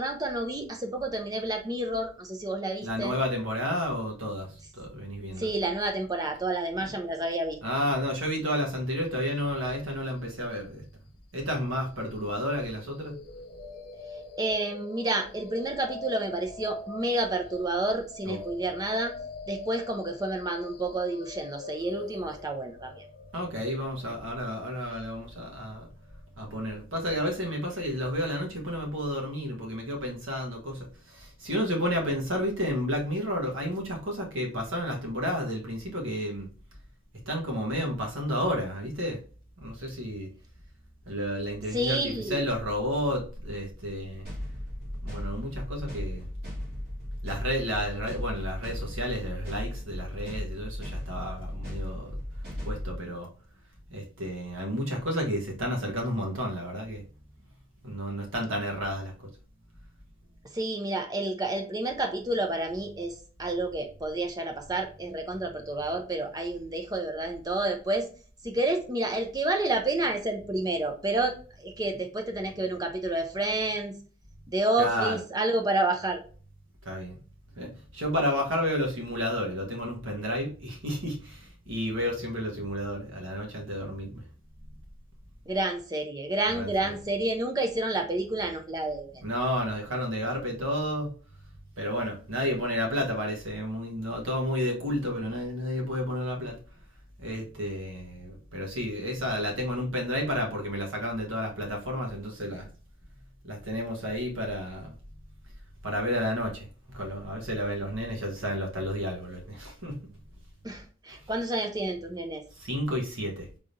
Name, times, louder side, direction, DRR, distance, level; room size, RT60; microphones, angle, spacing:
voice 1, 0.0-3.2 5.3-7.6 14.4-19.1 19.5-23.0 41.7-42.4 60.5-68.1 68.4-73.9 74.5-76.2 85.5-89.1 110.6-112.4, right 2 dB, 20° right, 4 dB, 0.5 m, -29 dB
voice 2, 2.8-5.5 6.8-6.9 7.6-10.8 11.3-13.1 18.2-18.4 23.3-25.9 26.4-36.5 37.3-39.2 39.6-40.3 41.1-44.3 45.0-46.3 47.2-52.1 52.6-53.3 53.9-57.0 57.8-59.1 74.8-75.2 76.8-77.2 77.6-84.2 86.5-87.0 89.2-91.1 91.8-96.6 97.2-102.7 103.5-104.9 105.8-106.7 106.9-110.0 112.6-113.5, equal, 85° right, 0 dB, 1.3 m, -31 dB
sound 1, 12.8-26.8, left 3 dB, 50° left, 0.4 m, -44 dB
sound 2, 44.2-53.0, left 1 dB, 50° right, 1.8 m, -36 dB
3.7 x 3.2 x 2.6 m, 0.39 s
head